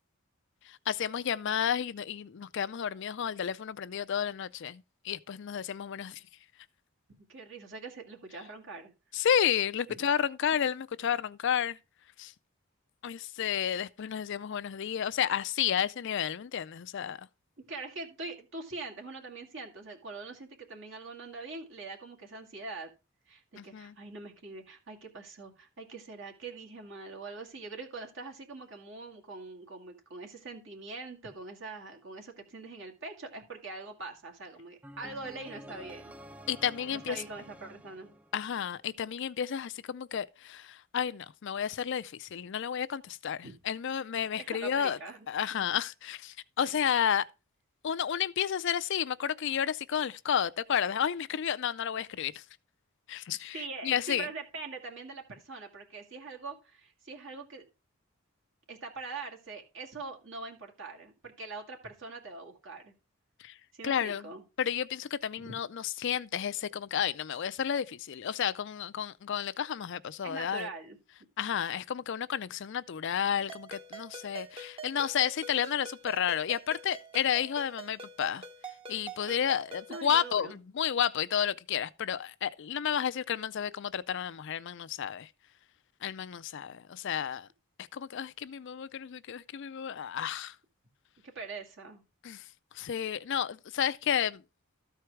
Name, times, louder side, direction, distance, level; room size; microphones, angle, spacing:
voice 1, 0.7-6.2 9.1-11.8 12.2-12.3 13.0-17.3 23.6-24.0 36.5-37.2 38.3-45.0 45.3-47.2 47.8-52.4 53.1-54.3 63.4-63.5 63.8-64.3 64.6-70.7 71.4-78.5 78.9-85.3 86.0-87.5 87.9-90.5 92.2-92.4 92.7-94.4, left 8 dB, 60° left, 0.4 m, -31 dB
voice 2, 7.3-8.9 9.9-10.1 17.7-22.9 23.3-36.1 36.9-38.1 43.4-43.5 44.4-45.3 46.6-46.8 53.5-57.6 58.7-62.9 63.7-64.4 65.4-65.5 70.2-71.0 79.9-80.6 91.2-92.0, right 3 dB, 60° right, 2.1 m, -43 dB
sound 1, 34.8-38.9, right 1 dB, 5° right, 0.4 m, -50 dB
Ringtone, 73.5-80.4, right 3 dB, 25° right, 1.0 m, -46 dB
13.5 x 4.5 x 4.7 m
head